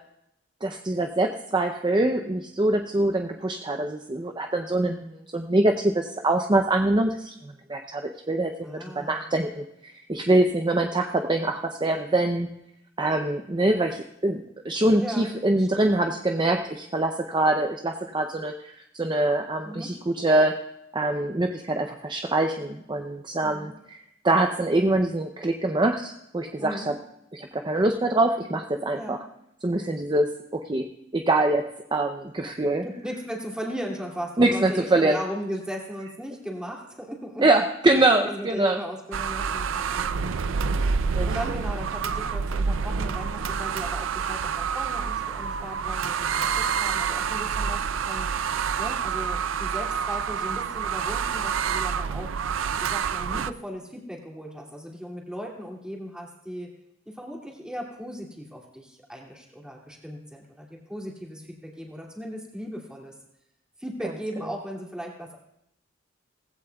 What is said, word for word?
dass dieser Selbstzweifel mich so dazu dann gepusht hat. Also es hat dann so, eine, so ein negatives Ausmaß angenommen, dass ich immer gemerkt habe, ich will da jetzt nicht mehr drüber nachdenken. Ich will jetzt nicht mehr meinen Tag verbringen, ach, was wäre, wenn, ähm, ne, weil ich schon ja. tief innen drin habe ich gemerkt, ich verlasse gerade, ich lasse gerade so eine, so eine ähm, richtig gute ähm, Möglichkeit einfach verstreichen. Und ähm, da hat es dann irgendwann diesen Klick gemacht, wo ich gesagt mhm. habe, ich habe gar keine Lust mehr drauf, ich mache es jetzt einfach. Ja. So ein bisschen dieses, okay, egal jetzt, ähm, Gefühl. Nichts mehr zu verlieren schon fast. Nichts mehr zu verlieren. Ich habe rumgesessen und es nicht gemacht. Ja, genau, genau. Und dann genau, das hatte ich dich kurz unterbrochen und dann hast du quasi aber auch gesagt, dass da Freunde am Start waren, die sich geschützt haben, also auch ein bisschen was von, ne, also die Selbstzweifel so ein bisschen überwunden, dass du dir aber auch, wie gesagt, ein liebevolles Feedback geholt hast, also dich mit Leuten umgeben hast, die die vermutlich eher positiv auf dich eingestimmt oder gestimmt sind oder dir positives Feedback geben oder zumindest liebevolles Feedback geben, auch wenn sie vielleicht was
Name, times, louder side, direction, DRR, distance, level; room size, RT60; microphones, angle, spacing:
voice 1, 0.6-8.5 8.9-12.5 13.0-20.6 20.9-26.9 27.3-29.2 29.6-30.9 31.1-32.8 34.4-35.2 37.4-38.8 41.1-41.6 64.0-64.1, right 2 dB, 25° right, 5 dB, 0.6 m, -24 dB
voice 2, 8.6-9.3 15.0-15.3 15.6-16.0 19.6-19.9 23.4-23.7 26.6-26.9 28.9-29.2 32.8-37.5 38.3-48.3 48.8-52.3 52.8-56.7 57.1-63.1 63.8-65.4, equal, 5° right, -2 dB, 2.5 m, -37 dB
sound 1, 39.1-53.5, right 6 dB, 70° right, 0.4 m, -28 dB
19.0 x 15.5 x 2.3 m, 0.81 s
head